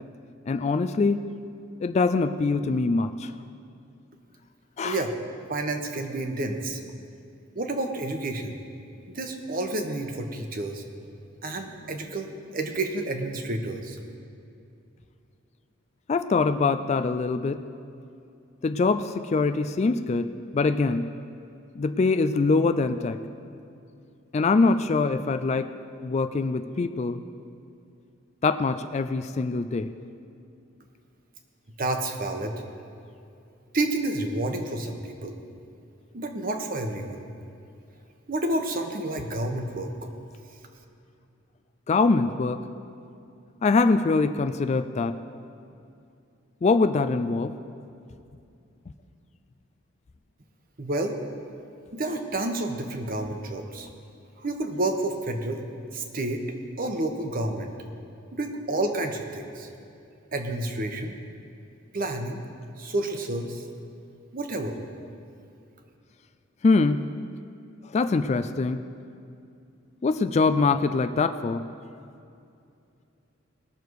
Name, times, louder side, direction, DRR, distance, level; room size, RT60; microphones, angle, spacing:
voice 1, 0.5-1.3 1.8-3.3 4.8-5.0 16.1-17.6 18.6-21.1 21.8-23.2 24.3-25.7 26.0-27.2 28.4-29.9 41.9-42.6 43.6-45.2 46.6-47.5 66.6-67.0 67.9-68.8 70.0-71.6, left 3 dB, 35° left, 10 dB, 0.3 m, -23 dB
voice 2, 5.5-6.8 7.5-8.6 9.1-10.8 11.4-14.0 31.8-32.6 33.7-35.3 36.1-37.2 38.3-39.9 50.8-51.2 51.9-53.9 54.4-55.6 55.9-56.4 56.8-57.7 58.3-59.7 60.3-61.2 61.9-62.4 62.8-63.6 64.3-64.8, right 2 dB, 45° right, 5 dB, 1.0 m, -30 dB
20.0 x 6.7 x 4.7 m, 2.6 s
head